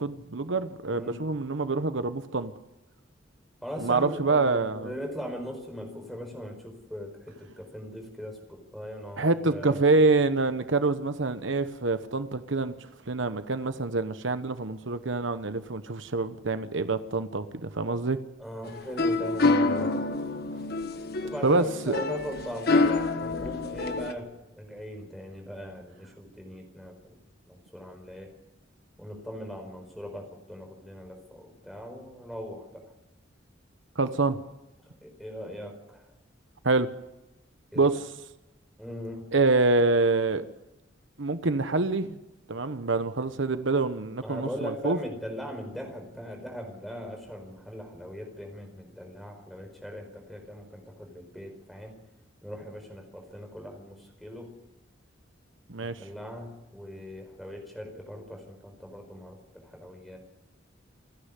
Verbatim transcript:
فود بلوجر، آه، مم. بشوفهم ان هم بيروحوا يجربوه في طنطا. خلاص ما يا عم، اعرفش بقى. نطلع من نص ملفوف يا باشا ونشوف حتة كافيه نضيف كده اسمه كوباية ونقعد حتة كده. كافيه ن- نكروز مثلا ايه في في طنطا كده، نشوف لنا مكان مثلا زي المشاية عندنا في المنصورة كده، نقعد نلف ونشوف الشباب بتعمل ايه بقى في طنطا وكده، فاهم قصدي؟ اه حلو ده والله. وبعدين فبس. ناخد بعضنا ونقوم ايه بقى راجعين تاني بقى نشوف دنيتنا في المنصورة عاملة ايه، ونطمن على المنصورة بقى، تاخدنا ناخد لنا لفة وبتاع ونروح بقى. خلصان. ايه رأيك حلو. كده؟ بص. مم. آه ممكن نحلي تمام بعد ما نخلص سيد البدوي ما وناكل انا نص بقول لك بقى ملفوف. متدلعة من الدهب بقى، دهب ده اشهر محل حلويات بيعمل متدلعة حلويات شرق كافيه كده، ممكن تاخد للبيت فاهم. نروح يا باشا نخبط لنا كل واحد نص كيلو ماشي. متدلعة، وحلويات شرق برضه عشان طنطا برضه معروفة بالحلويات.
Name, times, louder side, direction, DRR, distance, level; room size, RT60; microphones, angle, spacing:
voice 1, 0.0-2.5 3.8-4.9 9.2-12.8 13.1-18.2 21.4-22.0 34.0-34.4 36.6-36.9 37.8-38.0 39.3-40.4 41.2-42.2 42.5-45.0 55.7-56.0, right 3 dB, 75° right, 11 dB, 1.0 m, -26 dB
voice 2, 3.6-9.8 18.4-19.9 21.2-27.2 27.4-28.3 29.0-32.9 34.2-34.3 35.0-36.1 37.7-37.9 38.8-39.3 44.2-52.0 52.4-54.5 55.8-60.2, equal, ahead, 3 dB, 4.8 m, -40 dB
sound 1, 18.7-24.1, left 3 dB, 55° left, 1.5 m, -27 dB
28.5 x 10.0 x 9.9 m, 0.97 s
head